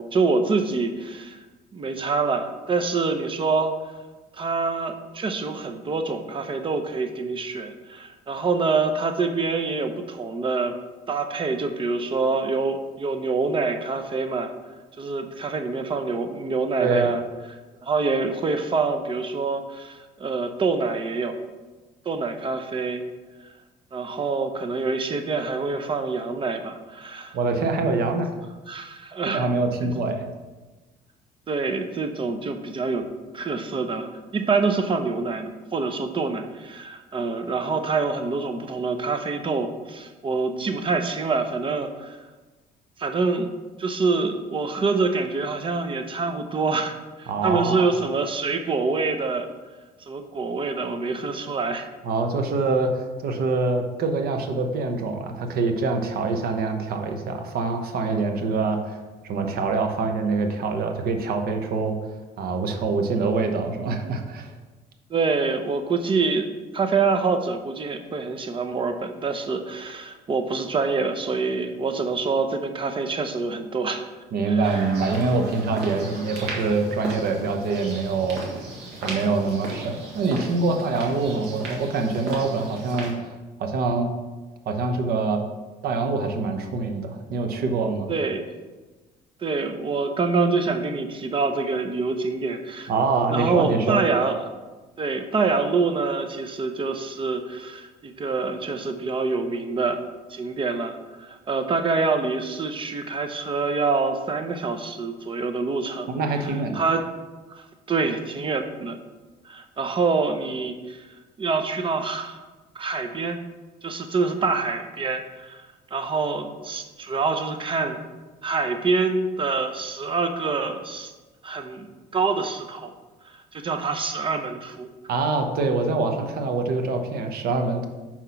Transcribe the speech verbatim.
就我自己没差了，但是你说它确实有很多种咖啡豆可以给你选，然后呢，它这边也有不同的搭配，就比如说有有牛奶咖啡嘛，就是咖啡里面放牛牛奶的呀，对，然后也会放，比如说呃豆奶也有豆奶咖啡，然后可能有一些店还会放羊奶吧。我的天，还有羊奶，这个还没有听过哎。对，这种就比较有特色的，一般都是放牛奶或者说豆奶，嗯，然后它有很多种不同的咖啡豆，我记不太清了，反正反正就是我喝着感觉好像也差不多，他们说有什哦，么水果味的，什么果味的，我没喝出来。然后就是就是各个样式的变种了，它可以这样调一下，那样调一下，放放一点这个什么调料，放一点那个调料，就可以调配出啊无穷无尽的味道，是吧？对，我估计咖啡爱好者估计会很喜欢墨尔本，但是我不是专业的，所以我只能说这边咖啡确实有很多。明白明白，因为我平常也也不是专业的，了解也没有也没有那么深。那你听过大洋路吗？我我感觉墨尔本好像好像好像这个大洋路还是蛮出名的，你有去过吗？对，对，我刚刚就想跟你提到这个旅游景点，啊，然你说你后大说，洋，对，大洋路呢，其实就是一个确实比较有名的景点了，呃，大概要离市区开车要三个小时左右的路程，哦那还挺远的。它，对，挺远的，然后你要去到海海边，就是真的是大海边，然后主要就是看海边的十二个石很高的石头，就叫它十二门徒。啊，对，我在网上看到过这个照片，十二门徒。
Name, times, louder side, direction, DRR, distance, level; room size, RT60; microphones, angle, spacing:
voice 1, 0.0-1.4 1.7-3.7 4.3-10.7 11.1-14.5 15.0-21.4 22.1-23.0 23.9-27.4 28.7-29.4 29.8-30.0 31.5-33.0 33.3-42.2 43.0-43.5 43.8-49.5 50.1-51.9 65.1-74.0 74.5-74.8 81.2-81.4 88.1-88.5 89.4-92.9 93.3-94.5 95.0-100.0 100.3-106.1 106.4-107.1 107.5-109.0 109.4-111.1 111.4-112.4 112.7-113.4 113.8-115.7 115.9-118.0 118.4-121.1 121.4-121.9 122.1-122.9 123.5-124.9, right 4 dB, 30° right, 7 dB, 0.7 m, -26 dB
voice 2, 16.8-17.1 27.3-28.3 29.2-30.2 47.3-47.9 52.0-59.0 59.2-62.0 62.4-64.5 74.3-78.4 79.0-84.1 84.7-85.4 85.8-88.1 92.9-94.0 106.1-106.8 125.1-127.9, right 3 dB, 65° right, 5 dB, 1.0 m, -25 dB
sound 1, 74.6-83.1, right 2 dB, 80° right, 1.8 m, -36 dB
6.0 x 4.4 x 5.7 m, 1.2 s
cardioid pair, 110°, 17 cm